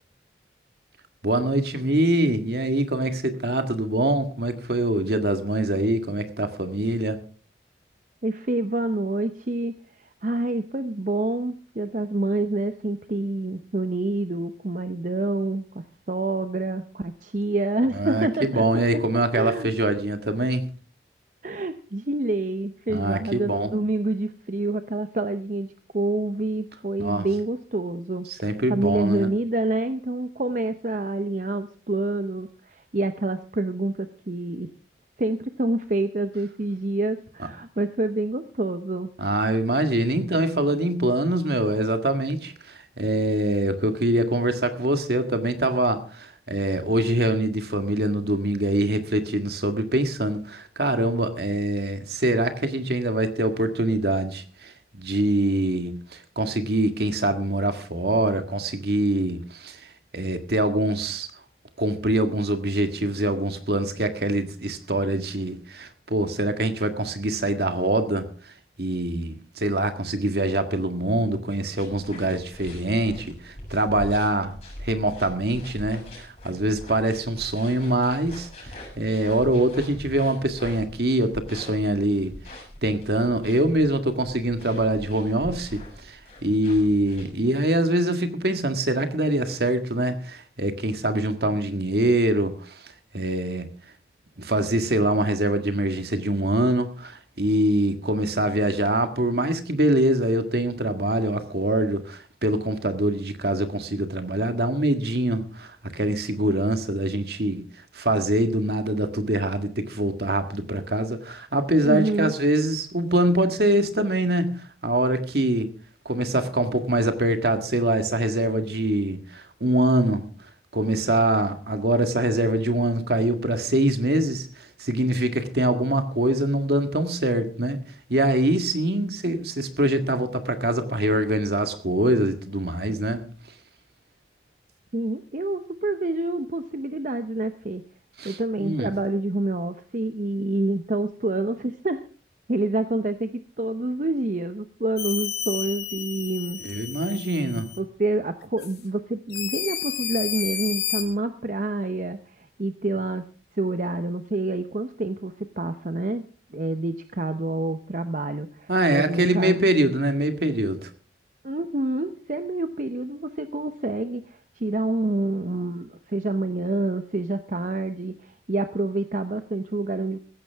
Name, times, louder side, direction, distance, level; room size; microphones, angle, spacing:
voice 1, 1.2-7.2 17.9-20.7 22.9-23.7 27.0-27.3 28.4-29.3 39.2-59.9 60.1-61.3 61.8-68.5 68.8-82.4 82.8-93.7 94.4-107.7 107.9-115.7 116.1-120.3 120.7-127.8 128.1-133.3 138.2-138.9 146.6-147.7 158.7-160.9, right 1 dB, 65° right, 1.7 m, -24 dB
voice 2, 8.2-18.6 19.3-19.7 21.4-34.7 35.2-39.1 111.8-112.3 134.9-137.8 138.2-142.0 142.5-146.6 147.5-153.3 153.5-156.2 156.5-159.6 161.4-170.2, right 2 dB, 45° right, 0.8 m, -27 dB
sound 1, 71.8-87.3, left 1 dB, 35° left, 6.9 m, -42 dB
sound 2, 145.0-147.8 148.6-148.7 149.3-151.0, left 10 dB, 65° left, 2.4 m, -31 dB
16.5 x 15.0 x 3.5 m
head